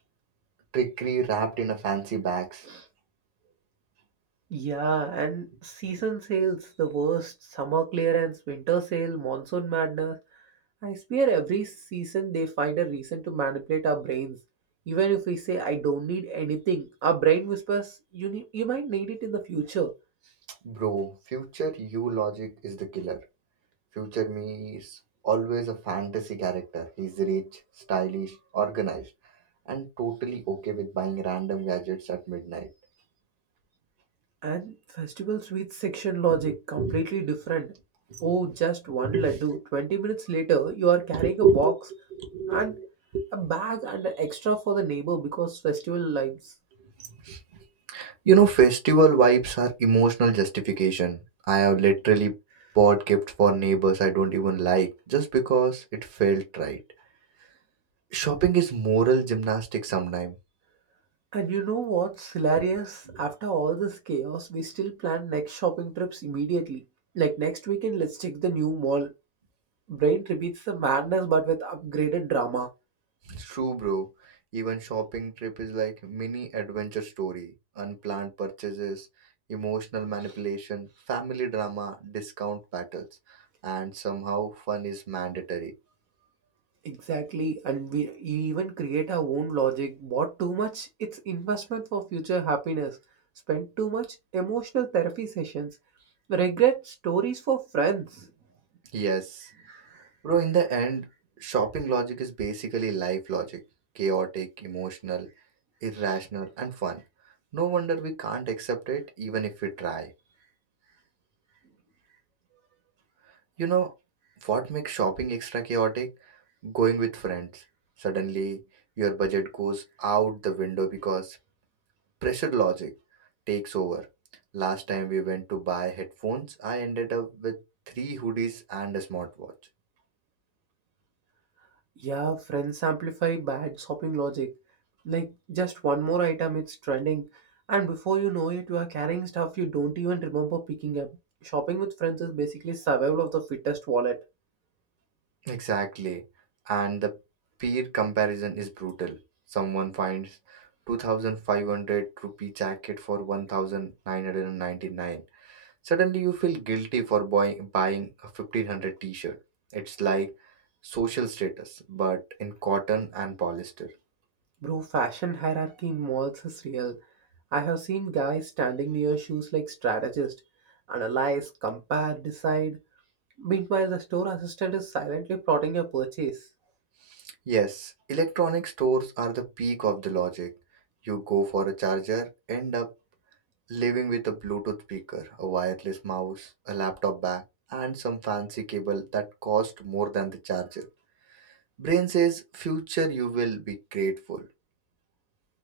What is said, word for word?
trickery wrapped in a fancy bags. Yeah, and season sales, the worst. Summer clearance, winter sale, monsoon madness. I swear every season they find a reason to manipulate our brains. Even if we say I don't need anything, our brain whispers you need you might need it in the future. Bro, future you logic is the killer. Future me is always a fantasy character. He's rich, stylish, organized, and totally okay with buying random gadgets at midnight. And festival sweets section logic completely different. Oh, just one laddu. twenty minutes later, you are carrying a box and a bag and an extra for the neighbor because festival lights. You know, festival vibes are emotional justification. I have literally bought gifts for neighbors I don't even like just because it felt right. Shopping is moral gymnastics sometimes. And you know what's hilarious? After all this chaos, we still plan next shopping trips immediately. Like next weekend, let's check the new mall. Brain repeats the madness but with upgraded drama. True, bro. Even shopping trip is like mini adventure story. Unplanned purchases, emotional manipulation, family drama, discount battles, and somehow fun is mandatory. Exactly, and we even create our own logic. Bought too much, it's investment for future happiness. Spent too much, emotional therapy sessions. Regret stories for friends. Yes. Bro, in the end, shopping logic is basically life logic. Chaotic, emotional, irrational, and fun. No wonder we can't accept it even if we try. You know what makes shopping extra chaotic? Going with friends. Suddenly, your budget goes out the window because pressure logic takes over. Last time we went to buy headphones, I ended up with three hoodies and a smartwatch. Yeah, friends amplify bad shopping logic. Like just one more item, it's trending, and before you know it, you are carrying stuff you don't even remember picking up. Shopping with friends is basically survival of the fittest wallet. Exactly. And the peer comparison is brutal. Someone finds two thousand five hundred rupee jacket for one thousand nine hundred ninety-nine. Suddenly you feel guilty for buying, buying a fifteen hundred t-shirt. It's like social status, but in cotton and polyester. Bro, fashion hierarchy in malls is real. I have seen guys standing near shoes like strategists, analyze, compare, decide. Meanwhile, the store assistant is silently plotting a purchase. Yes, electronic stores are the peak of the logic. You go for a charger, end up living with a Bluetooth speaker, a wireless mouse, a laptop bag, and some fancy cable that cost more than the charger. Brain says, future you will be grateful.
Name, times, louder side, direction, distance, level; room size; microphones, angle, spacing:
voice 1, 0.7-2.7 20.6-23.2 24.0-25.0 25.2-27.5 27.9-29.1 29.7-32.7 36.4-37.0 38.1-38.2 39.0-39.4 41.2-41.7 42.2-42.8 43.1-43.3 47.2-47.4 47.9-51.2 51.5-52.3 52.7-55.8 56.1-56.8 58.1-60.4 73.3-74.1 74.5-79.1 79.5-83.0 83.6-85.7 98.9-99.5 100.2-101.1 101.4-103.6 104.0-105.3 105.8-107.0 107.5-110.1 113.6-113.9 114.4-116.1 116.6-117.6 118.0-118.6 119.0-121.4 122.2-122.9 123.5-124.1 124.5-127.6 127.9-129.5 145.5-146.2 146.7-147.1 147.6-149.2 149.5-158.1 158.3-159.4 159.7-160.3 160.8-163.9 177.5-180.5 181.0-182.9 183.7-187.4 187.7-190.9 191.8-194.5, right 6 dB, 45° right, 0.7 m, -27 dB
voice 2, 4.5-10.2 10.8-14.4 14.9-19.9 34.4-37.7 38.2-41.7 42.5-42.7 43.3-46.5 61.3-66.9 67.1-69.1 69.9-72.7 86.8-93.0 93.5-94.1 94.3-95.7 96.3-98.3 99.7-100.0 132.0-134.5 135.0-137.3 137.7-141.1 141.4-144.2 164.6-167.0 167.5-170.3 170.9-172.8 173.4-176.4, right 6 dB, 65° right, 1.0 m, -27 dB
3.3 x 2.1 x 3.1 m
omnidirectional pair, 1.7 m